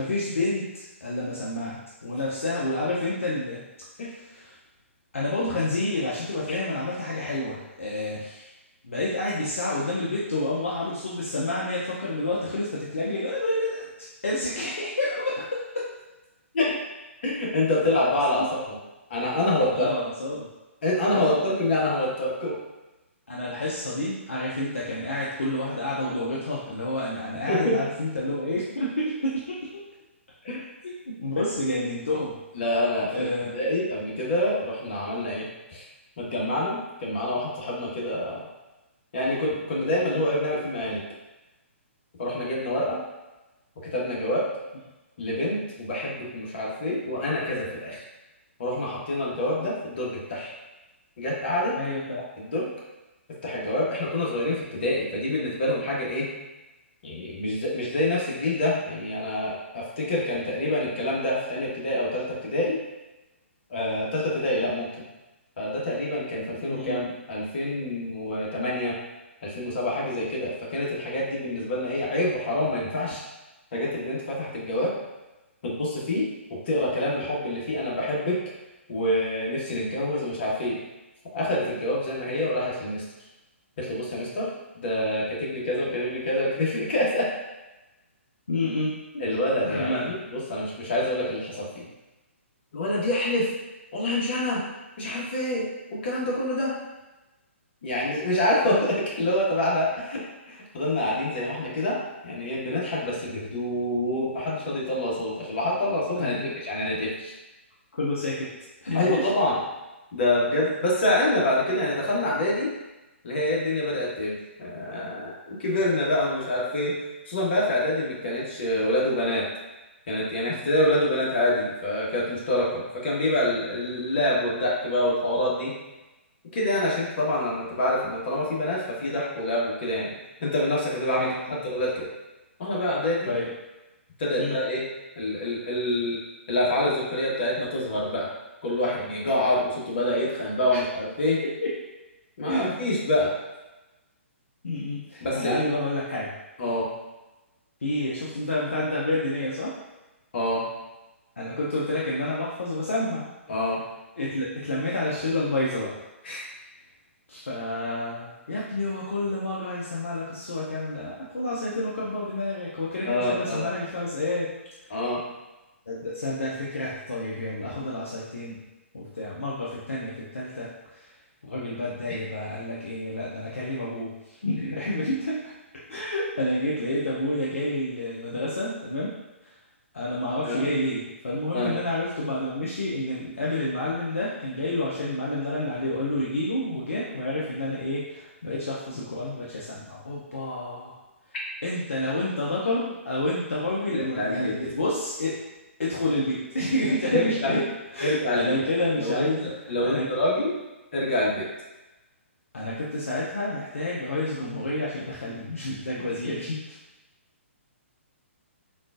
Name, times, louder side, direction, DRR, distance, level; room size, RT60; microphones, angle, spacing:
voice 1, 0.0-3.7 4.1-4.5 5.1-8.5 8.8-13.9 14.2-15.6 19.5-20.5 21.1-21.4 23.3-29.8 31.1-32.4 33.1-33.6 49.6-49.7 51.8-52.2 66.7-67.0 88.5-89.2 89.6-90.1 106.2-106.6 108.0-108.5 108.8-109.3 131.2-131.6 133.3-133.5 134.4-134.6 140.7-140.8 141.6-141.8 142.5-142.8 144.6-146.3 147.8-149.8 151.4-153.3 154.2-156.0 157.3-164.5 164.9-165.0 165.9-168.6 168.9-170.7 171.4-174.2 174.4-179.1 179.9-191.0 191.6-195.4 195.8-199.5 199.8-200.1 202.5-206.8, left 1 dB, 70° left, -6 dB, 0.6 m, -29 dB
voice 2, 17.2-18.8 19.1-19.9 20.8-22.6 27.4-27.8 30.4-30.6 32.5-35.4 35.7-35.8 36.2-38.4 39.1-41.0 42.2-43.0 43.8-44.5 45.2-48.0 48.6-50.5 51.2-51.8 52.4-52.7 53.4-56.3 57.0-62.8 63.7-64.9 65.6-68.9 69.4-73.2 73.7-74.9 75.6-78.4 78.9-80.8 81.3-83.0 83.8-84.5 84.7-87.3 89.2-91.8 92.7-93.5 93.9-94.6 95.0-95.6 96.0-96.7 97.8-102.0 102.2-107.3 108.9-109.6 110.1-112.7 113.2-116.9 117.3-119.4 120.1-125.7 126.5-130.1 130.4-132.1 132.6-133.3 134.2-134.8 135.2-136.2 136.5-138.3 138.6-141.4 142.4-143.3 145.2-145.6 146.6-146.9 150.3-150.6 153.5-153.8 156.2-156.4 163.1-163.7 164.9-165.2 172.1-172.2 180.4-180.7 181.5-181.8 193.9-194.5 197.1-197.5 198.0-198.5 199.0-199.3 199.7-200.5 200.9-201.5, left 1 dB, 50° left, -4 dB, 1.0 m, -26 dB
3.6 x 2.4 x 2.4 m, 1.1 s
figure-of-eight pair, 130°, 7 cm